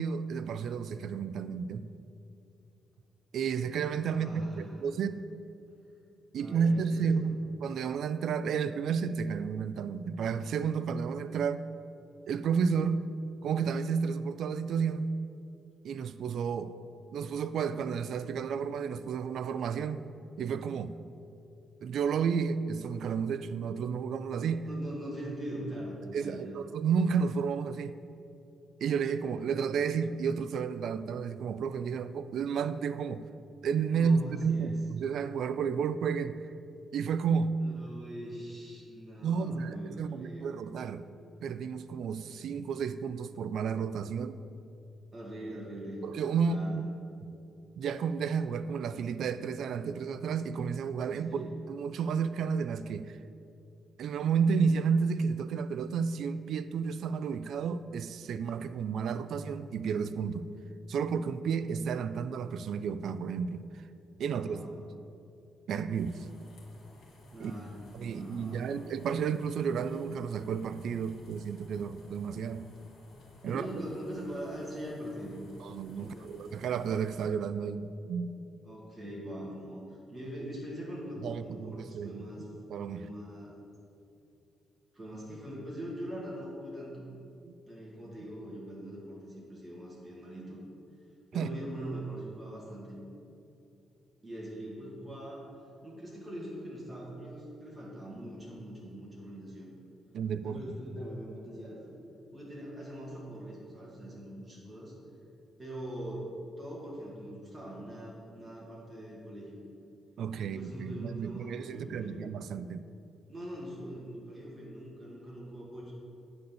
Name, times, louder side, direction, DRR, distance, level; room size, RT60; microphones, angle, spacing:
voice 1, 0.0-1.9 3.3-4.3 4.6-5.2 6.3-11.6 12.3-13.1 13.4-15.1 15.8-16.8 17.1-20.0 20.4-20.9 21.8-24.7 26.1-27.9 28.8-33.2 33.6-36.4 36.9-37.5 39.2-41.0 41.4-44.4 46.0-46.9 47.2-47.3 47.8-53.2 54.0-60.4 60.9-63.7 64.2-64.9 65.7-66.3 67.4-67.5 67.9-72.7 73.4-73.7 75.6-78.3 81.2-82.3 82.7-83.0 87.4-87.5 91.3-91.5 100.1-100.6 110.2-112.8, right 6 dB, 65° right, 13 dB, 0.3 m, -31 dB
voice 2, 4.1-4.8 6.3-7.4 24.6-26.6 33.9-34.8 37.6-40.6 45.1-46.0 46.4-46.8 51.3-51.5 64.3-64.7 67.3-68.8 73.4-75.4 76.0-76.3 78.6-82.5 82.9-83.6 84.9-87.0 87.7-90.6 91.3-93.0 94.2-95.4 95.8-99.7 100.4-101.8 102.3-104.9 105.6-106.3 106.6-109.6 110.4-112.2 113.3-115.9, right 1 dB, 15° right, -5 dB, 2.1 m, -42 dB
sound 1, 65.9-77.3, left 1 dB, 65° left, 1.8 m, -57 dB
8.5 x 4.0 x 6.9 m, 2.6 s
cardioid pair, 160°, 0 cm